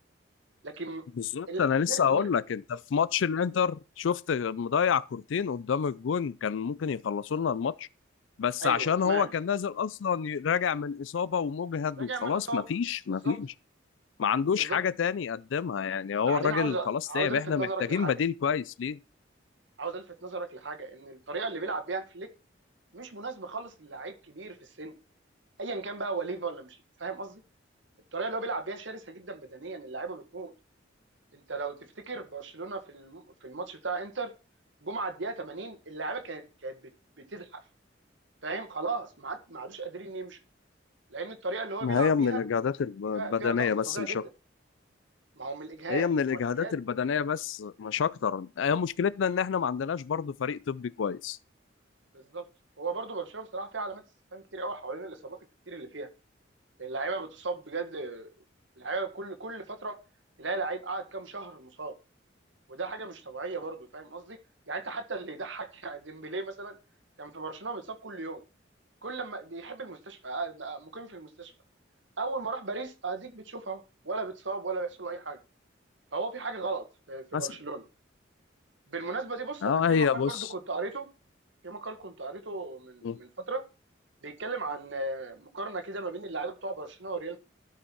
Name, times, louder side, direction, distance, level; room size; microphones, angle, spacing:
voice 1, 0.6-1.0 1.5-2.3 8.6-9.3 12.0-12.7 13.2-13.4 14.6-14.8 16.3-18.1 19.8-22.3 22.9-24.9 25.6-27.4 28.1-30.5 31.3-34.3 34.8-36.9 37.2-37.6 38.4-40.4 41.1-42.4 43.1-44.2 45.4-46.7 52.1-52.4 52.8-54.0 54.3-55.4 55.7-56.1 56.8-58.3 58.8-60.0 60.4-62.0 62.7-64.4 64.7-66.8 67.2-68.4 69.0-71.5 72.2-75.4 76.1-77.8 78.9-81.1 81.6-83.6 84.2-87.4, right 3 dB, 80° right, 1.8 m, -36 dB
voice 2, 1.2-7.9 8.4-13.5 14.2-19.0 41.8-44.3 45.9-51.4 77.3-77.4 79.6-80.5 83.0-83.2, left 6 dB, 85° left, 0.4 m, -28 dB
12.5 x 6.5 x 4.6 m
head